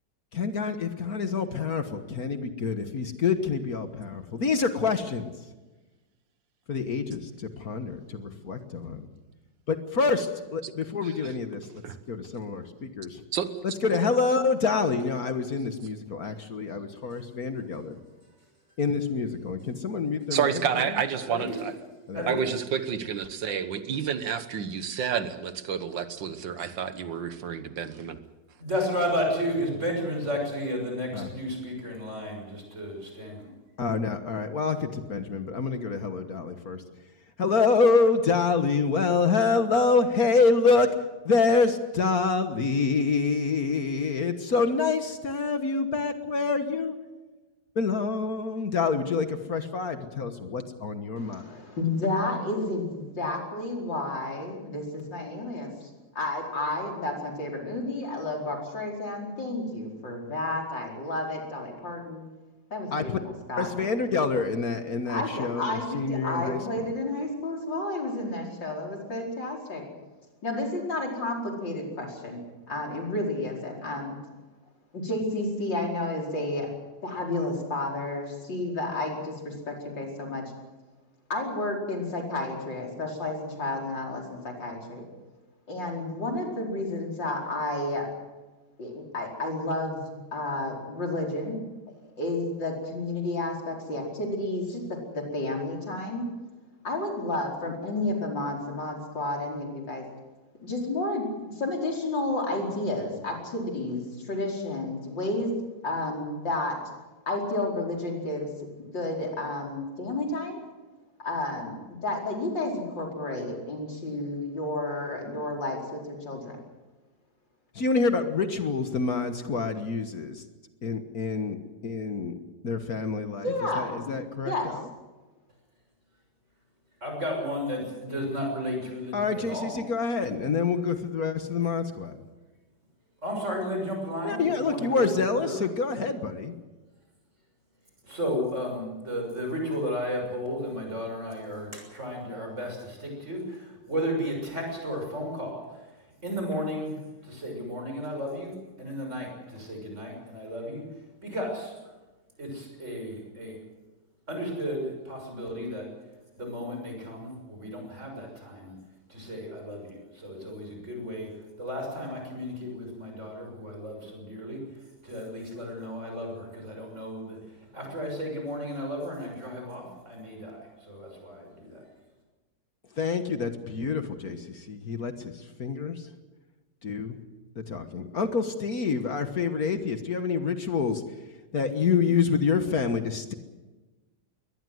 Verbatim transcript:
Can God, if God is all-powerful, can he be good? If he's good, can he be all-powerful? These are questions for the ages to ponder, to reflect on. But first, let's, before we do any of this, let's go to some of our speakers. So let's go to Hello, Dolly. You know, I was in this musical, actually. I was Horace Vandergelder in this musical. And can someone mute their Sorry, Scott, I, I just wanted to... I was just quickly going to say, when, even after you said, let's go to Lex Luthor, I thought you were referring to Benjamin. That's what I thought, too, because Benjamin's actually uh, the next new speaker in line, just to stand. Oh, no. All right. Well, I'll get to Benjamin, but I'm going to go to Hello, Dolly first. Hello, Dolly. Well, hello. Hey, look, there's Dolly. It's so nice to have you back where you belong. Dolly, would you like a fresh five to tell us what's on your mind? That is exactly why this is my alias. I, I, that's my favorite movie. I love Barbra Streisand. Thank you for that. I love it. Dolly Parton. That was I played Horace Vandergelder in that in that I, show. I, I, I played it in high school as well. I was in that show. That was fantastic. Now, this is not a complicated question. Um, it really isn't. Um, J C C, I know, is a fabulous father. Steve, I just respect you guys so much. I work in psychiatry. I specialize in child and adolescent psychiatry. And one of the reasons that I, I, I love uh, religion is the community aspects, the activities, just the, the family time. I would love from any of the mods, the mod squad, any of you guys, just more, some additional ideas, activities, traditions, ways um, that I feel religion gives good um, family time. Um, that, that you guys incorporate into your your lives with your children. So you want to hear about rituals the Mod Squad uses in in in their family life? Yeah. Is that is that correct? Yes. I've got one that does not relate to religion. All right, J C C, go ahead, and then we'll go through the rest of the Mod Squad. I'm sorry, let me jump the line. Yeah, yeah, look, you were zealous, so go ahead, buddy. So um, the, the ritual that I uphold and my daughter and I are trying to, our best to stick to, whether it be a text or a phone call, in the morning to say good morning and I love you, and in the night to say good night and I love you, because it's a, a understood possibility that the moment may come where we don't have that time to say I love you. So it's always a good way. The last time I communicated with my daughter, who I love so dearly, to at least let her know I love her, because I don't know that after I say good morning and I love her and I drive off, I may die. So that's why I do that. Thank you. That's beautiful, J C C. He lets his fingers do the talking. Uncle Steve, our favorite atheist, do you have any rituals that you use with your family to stay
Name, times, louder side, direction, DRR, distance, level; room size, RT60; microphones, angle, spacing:
voice 1, 0.3-5.3 6.7-9.1 9.7-11.8 12.1-13.2 13.8-18.0 18.8-21.0 22.1-22.3 31.1-31.3 33.8-36.8 37.4-40.9 41.2-47.0 47.7-51.6 62.9-63.2 63.6-66.9 117.7-120.4 120.8-121.6 121.8-122.4 122.6-124.9 129.1-132.2 134.2-136.5 173.0-176.1 176.8-177.2 177.5-181.0 181.5-183.3, left 4 dB, 55° left, 8 dB, 1.8 m, -27 dB
voice 2, 20.3-21.7 22.3-28.2, right 8 dB, 90° right, 11 dB, 2.0 m, -30 dB
voice 3, 21.2-21.6 22.1-22.5 28.6-33.5 127.0-129.8 130.5-130.6 133.2-135.7 138.0-145.9 146.2-150.8 151.2-151.9 152.4-153.6 154.3-155.9 156.4-158.7 159.1-161.3 161.6-164.6 165.0-171.8, equal, 40° right, 2 dB, 6.9 m, -33 dB
voice 4, 51.2-55.9 56.2-62.2 62.7-63.7 65.1-69.8 70.4-72.4 72.7-74.2 74.9-76.7 77.0-80.4 81.3-85.0 85.7-88.1 88.8-91.6 91.9-96.3 96.8-100.0 100.6-105.5 105.8-106.8 107.3-108.5 108.9-110.6 111.2-116.6 123.4-124.1 124.5-124.7, left 2 dB, 90° left, 0 dB, 5.5 m, -31 dB
22.0 x 19.0 x 7.9 m, 1.2 s
omnidirectional pair, 1.9 m